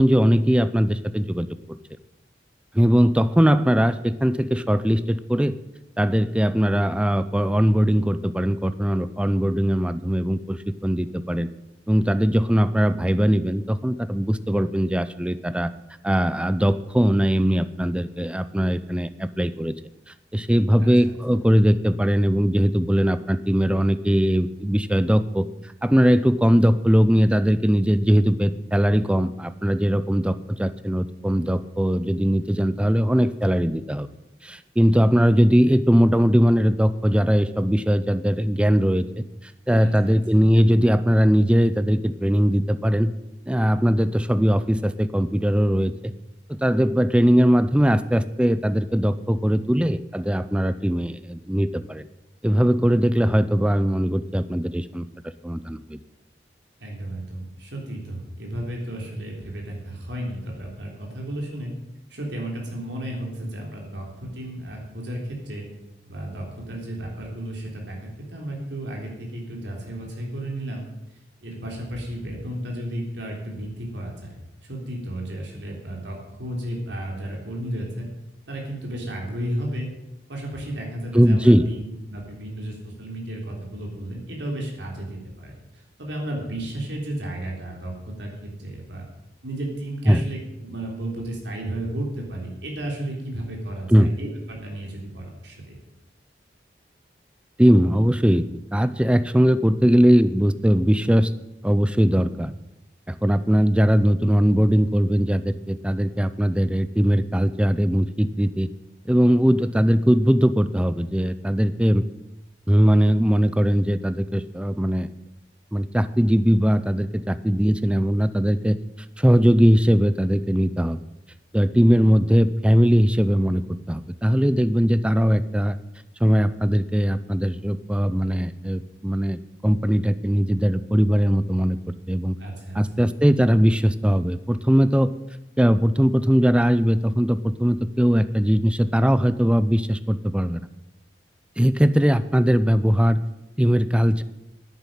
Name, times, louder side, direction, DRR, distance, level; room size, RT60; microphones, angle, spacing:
voice 1, 0.0-1.8 2.7-5.6 6.0-11.5 11.9-15.7 16.0-19.8 20.3-25.5 25.8-34.1 34.4-43.1 43.5-46.1 46.5-52.1 52.4-55.1 55.4-56.0 81.1-81.7 90.1-90.2 93.9-94.1 97.6-98.5 98.7-101.3 101.6-102.5 103.1-108.7 109.1-112.0 112.7-115.1 115.7-118.8 119.2-121.0 121.5-125.8 126.2-131.8 132.1-132.4 132.7-135.1 135.6-140.6 141.6-143.2 143.6-144.2, equal, 5° right, 14 dB, 0.5 m, -20 dB
voice 2, 20.8-21.2 39.8-40.4 56.8-61.7 62.1-65.7 66.1-70.8 71.4-78.1 78.5-79.9 80.3-81.8 82.1-89.0 89.4-95.7 132.4-132.8, right 1 dB, 85° right, -1 dB, 3.5 m, -33 dB
10.5 x 9.6 x 7.5 m, 0.94 s
head